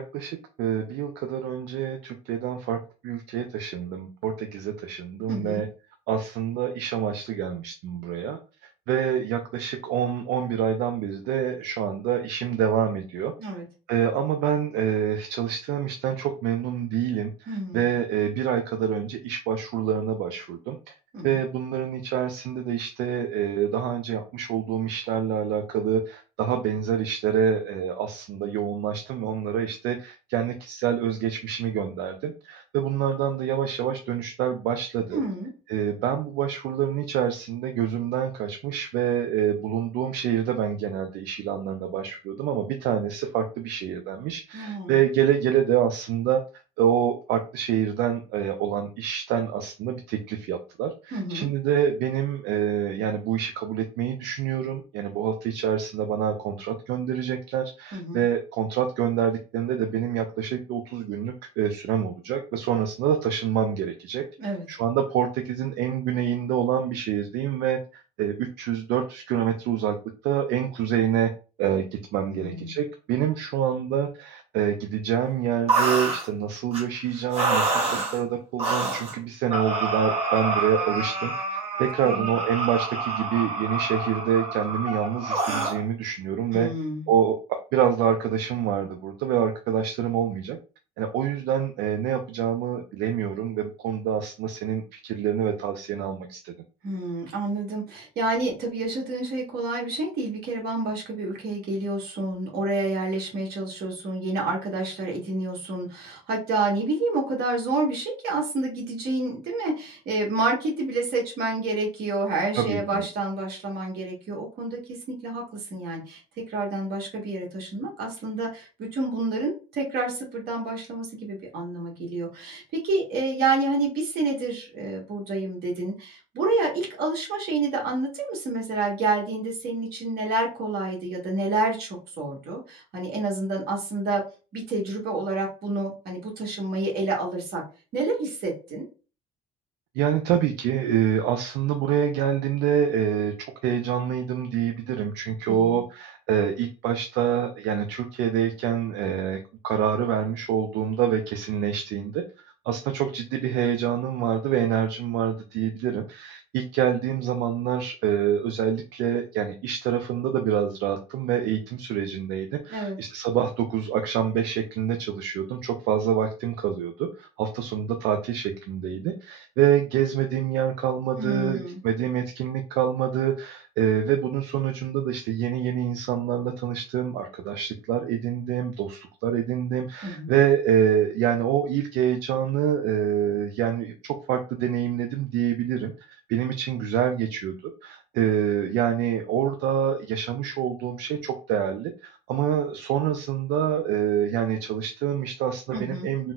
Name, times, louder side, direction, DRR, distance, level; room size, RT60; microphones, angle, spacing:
voice 1, 0.0-5.7 6.1-8.4 8.9-13.3 13.9-20.9 21.2-35.2 35.7-46.4 46.8-70.0 70.2-71.3 71.6-86.7 87.1-90.6 91.0-96.5 112.5-113.1 139.9-152.2 152.6-185.9 186.3-187.5 187.8-196.3, right 9 dB, 85° right, 6 dB, 0.4 m, -26 dB
voice 2, 5.3-5.6 13.4-13.6 17.5-17.9 21.1-21.4 35.1-35.5 44.5-44.9 51.1-51.5 57.9-58.2 64.4-64.7 72.3-72.8 82.0-82.3 86.5-87.1 96.8-116.2 116.5-134.2 134.5-137.6 137.9-138.8 145.5-145.8 162.7-163.0 171.2-171.8 180.0-180.3 195.7-196.1, right 2 dB, 70° right, -1 dB, 1.3 m, -29 dB
sound 1, 75.7-76.3 76.7-76.8 77.3-78.2 78.6-79.1 79.5-85.8, right 3 dB, 35° right, 1.4 m, -27 dB
3.9 x 2.0 x 2.3 m, 0.33 s
cardioid pair, 110°, 17 cm